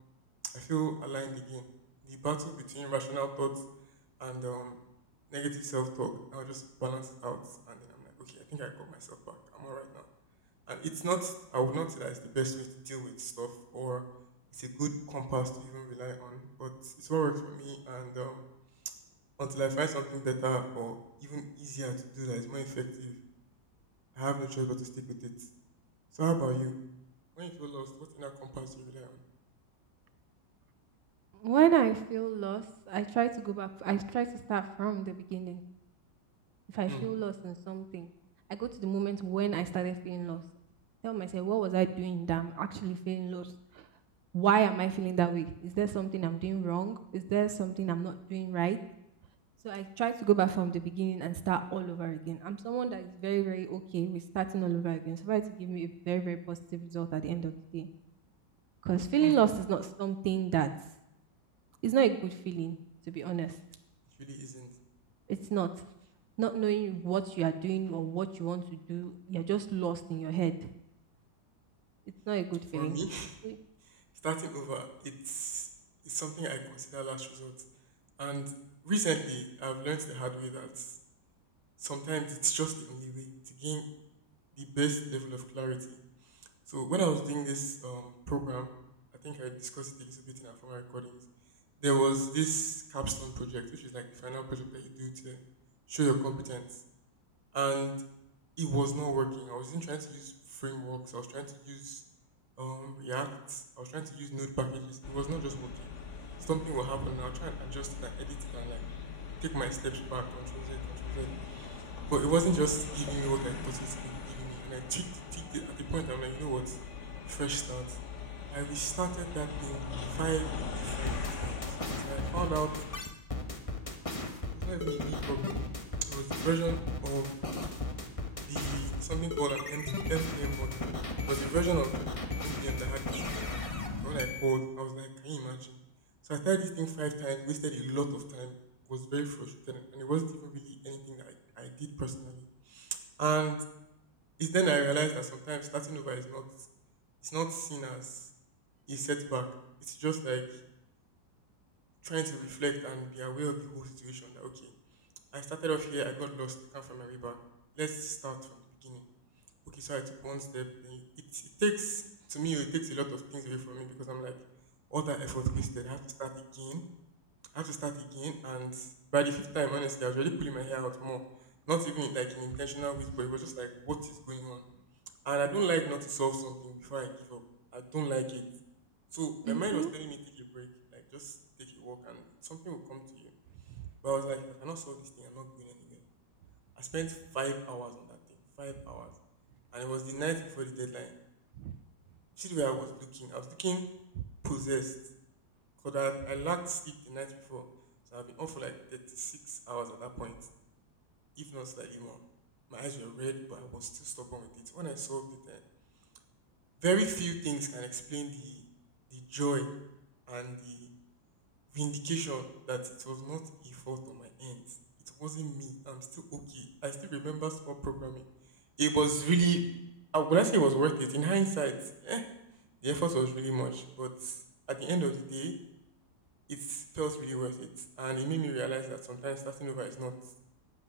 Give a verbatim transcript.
I feel aligned again. The battle between rational thoughts and um, negative self talk, I'll just balance it out. And then I'm like, okay, I think I got myself back. I'm all right now. And it's not, I would not say that it's the best way to deal with stuff or it's a good compass to even rely on, but it's what works for me. And um, until I find something better or even easier to do that is more effective, I have no choice but to stick with it. So, how about you? When you feel lost, what inner compass do you rely on? When I feel lost, I try to go back. I try to start from the beginning. If I feel Mm. lost in something, I go to the moment when I started feeling lost. Tell myself, what was I doing that I'm actually feeling lost? Why am I feeling that way? Is there something I'm doing wrong? Is there something I'm not doing right? So I try to go back from the beginning and start all over again. I'm someone that is very, very okay with starting all over again. So try to give me a very, very positive result at the end of the day. Because feeling lost is not something that it's not a good feeling, to be honest. It really isn't. It's not. Not knowing what you are doing or what you want to do, you're just lost in your head. It's not a good For feeling. me, starting over, it's it's something I consider last resort. And recently, I've learned the hard way that sometimes it's just the only way to gain the best level of clarity. So when I was doing this um, program, I think I discussed it a little bit in our former recordings. There was this capstone project, which is like the final project that you do to show your competence, and it was not working. I was even trying to use frameworks. I was trying to use um, React. I was trying to use Node packages. It was not just working. Something will happen, and I'll try and adjust it and edit it and like take my steps back, control Z, control Z. But it wasn't just giving me what I thought it was giving me. And I tweaked it, tweaked it. At the point, I'm like, you know what? Fresh start. I restarted that thing five different times. And I found out it's not even a me problem. It was the version of the something called an N P M button. It was a version of N P M that had issue. When I called, I was like, can you imagine? So I tried this thing five times, wasted a lot of time, was very frustrated, and it wasn't even really anything that I, I did personally. And it's then I realized that sometimes starting over is not it's not seen as a setback. It's just like trying to reflect and be aware of the whole situation. That okay, I started off here, I got lost, I can't find my way back. Let's start from the beginning. Okay, so I took one step. Then it, it takes to me it takes a lot of things away from me because I'm like all that effort wasted. I have to start again. I have to start again, and by the fifth time, honestly, I was already pulling my hair out more. Not even like in intentional ways, but it was just like, what is going on? And I don't like not to solve something before I give up. I don't like it. So my mind was telling me take a break, like just take a walk, and something will come to you. But I was like, I cannot solve this thing. I'm not going anywhere. I spent five hours on that thing, five hours, and it was the night before the deadline. See the way I was looking. I was looking possessed because I, I lacked sleep the night before. So I've been on for like thirty-six hours at that point, if not slightly more. My eyes were red, but I was still stubborn with it. When I solved it, eh, very few things can explain the, the joy and the vindication that it was not a fault on my end. It wasn't me. I'm still okay. I still remember small programming. It was really, uh, when I say it was worth it, in hindsight, eh, the effort was really much. But at the end of the day, it felt really worth it. And it made me realize that sometimes starting over is not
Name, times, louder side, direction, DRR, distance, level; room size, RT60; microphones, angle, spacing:
voice 1, 0.5-1.6 2.0-3.5 4.2-4.8 5.3-7.4 7.7-10.1 10.7-14.0 14.5-18.4 19.4-23.2 24.2-24.9 26.2-26.7 27.4-27.9 28.1-29.2 36.9-37.0 59.2-59.3 64.2-64.7 72.7-73.3 74.2-75.7 76.0-77.5 78.2-78.5 78.8-80.9 81.8-83.8 84.6-86.0 86.7-88.7 89.2-91.2 91.8-95.4 95.9-96.6 97.5-97.9 98.6-102.0 102.6-105.9 106.5-108.8 109.4-111.8 112.1-115.1 115.3-116.8 117.3-117.8 118.5-119.8 120.1-120.5 120.8-121.8 122.0-122.7 124.5-125.6 126.1-127.3 128.4-130.9 131.3-131.9 132.4-133.4 134.0-135.8 136.3-138.5 138.9-142.4 142.7-143.6 144.4-146.4 147.3-148.2 148.9-149.5 149.9-150.4 152.0-154.7 155.3-157.4 157.8-159.0 159.7-161.0 161.3-162.0 162.3-164.3 164.9-166.8 167.5-168.9 169.1-171.2 171.7-174.6 175.2-177.4 177.7-178.4 179.1-180.7 180.9-181.3 181.7-182.2 182.5-183.3 184.0-186.0 186.8-188.2 188.6-189.1 189.7-191.1 192.4-193.8 194.4-194.9 195.8-197.6 198.1-198.7 199.2-200.4 201.4-202.2 202.7-204.5 204.7-205.6 206.8-208.6 209.1-209.7 210.3-210.9 211.7-214.6 215.2-218.2 218.8-219.6 220.1-221.7 222.0-222.3 222.8-224.4 224.7-225.5 226.5-227.7 228.0-230.1, right 4 dB, 25° right, 6 dB, 1.3 m, -34 dB
voice 2, 31.4-35.6 36.7-38.1 38.5-40.4 41.0-43.9 44.3-48.8 49.6-57.9 58.8-60.7 61.8-62.8 63.1-63.5 65.3-65.7 66.4-70.5 72.3-73.0 73.4-73.6 165.5-165.7 179.5-179.9 191.6-191.7, right 10 dB, 75° right, 12 dB, 1.4 m, -31 dB
sound 1, 105.0-123.0, left 5 dB, 40° left, 1.5 m, -40 dB
sound 2, 121.1-134.6, left 2 dB, 20° left, 1.5 m, -35 dB
15.0 x 8.1 x 9.6 m, 0.83 s
omnidirectional pair, 2.1 m